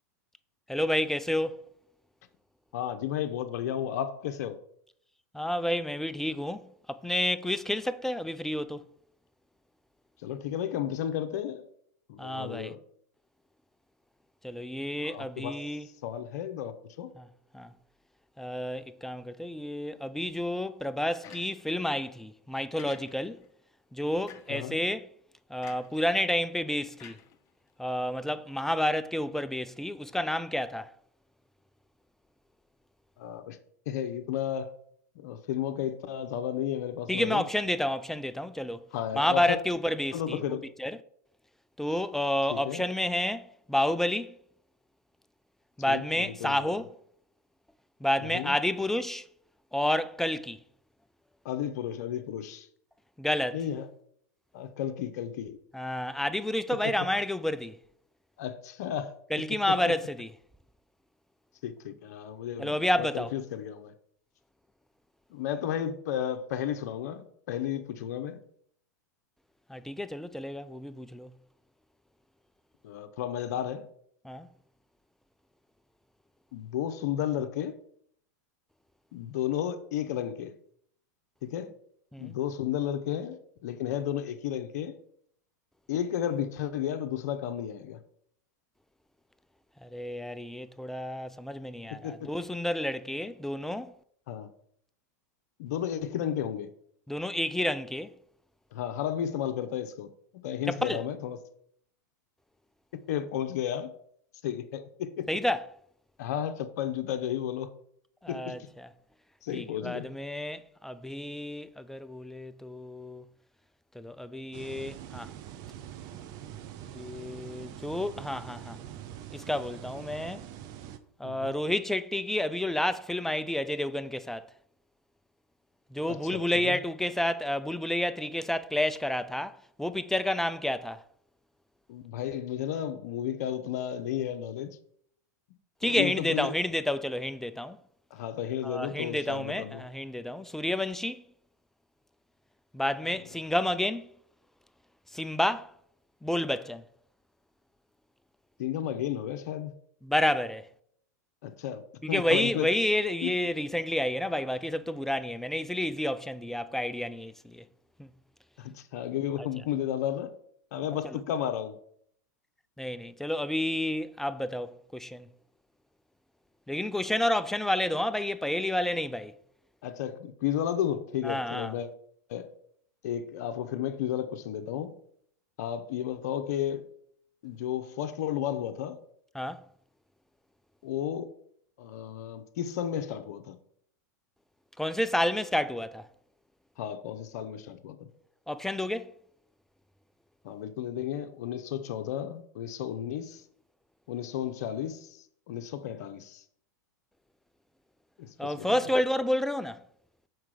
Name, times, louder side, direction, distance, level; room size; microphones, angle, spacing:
voice 1, 0.7-1.6 5.3-6.6 6.9-8.8 12.2-12.7 14.4-15.9 17.2-17.3 17.5-17.7 18.4-23.4 23.9-25.1 25.5-27.2 27.8-30.9 37.1-38.8 39.2-41.0 41.8-44.4 45.8-46.9 48.0-49.2 49.7-50.6 53.2-53.6 55.7-57.8 59.3-60.3 62.6-63.3 69.7-71.3 74.2-74.5 82.1-82.3 89.8-93.9 97.1-98.1 100.7-101.0 105.3-105.6 108.2-108.9 109.5-113.3 114.0-115.3 116.8-118.8 119.3-120.4 121.2-124.5 125.9-131.0 135.8-137.8 138.6-141.2 142.7-144.1 145.1-145.7 146.2-146.8 150.0-150.7 152.1-157.6 158.0-158.1 161.1-161.2 162.8-165.3 166.7-169.3 171.2-171.7 179.3-179.6 184.8-186.1 188.5-189.1 198.4-199.8, left 1 dB, 5° left, 0.3 m, -30 dB
voice 2, 2.7-4.6 10.2-11.7 12.1-12.8 15.0-15.6 16.0-17.1 24.5-24.8 33.2-33.6 33.9-34.7 35.1-37.4 38.9-39.6 40.1-40.7 42.5-42.8 45.9-46.7 48.2-48.6 51.4-52.7 53.5-53.9 54.5-55.6 56.8-56.9 58.4-59.1 59.7-59.8 61.6-63.9 65.3-68.4 72.8-73.9 76.5-77.8 79.1-80.5 81.4-81.7 82.2-85.0 85.9-88.0 92.0-92.3 94.3-94.5 95.6-96.7 98.7-101.4 103.1-103.9 104.4-105.3 106.2-107.7 108.3-108.7 109.4-110.1 121.2-121.6 126.1-126.8 131.9-134.8 135.8-136.6 138.1-139.8 148.6-149.7 151.4-152.7 153.2-153.3 158.6-160.3 160.7-161.8 169.8-171.9 172.3-172.5 173.0-174.9 175.6-176.9 177.4-179.0 180.8-181.3 181.8-183.6 186.8-188.1 190.4-193.4 194.1-196.4 198.2-199.0, left 10 dB, 65° left, 0.7 m, -33 dB
sound 1, 21.2-21.9 22.8-23.4 24.3-24.7 25.6-26.0 27.0-27.9, left 9 dB, 35° left, 0.8 m, -50 dB
sound 2, 114.5-121.0, right 11 dB, 45° right, 0.6 m, -44 dB
6.0 x 4.6 x 4.8 m
hypercardioid pair, 105°, 9 cm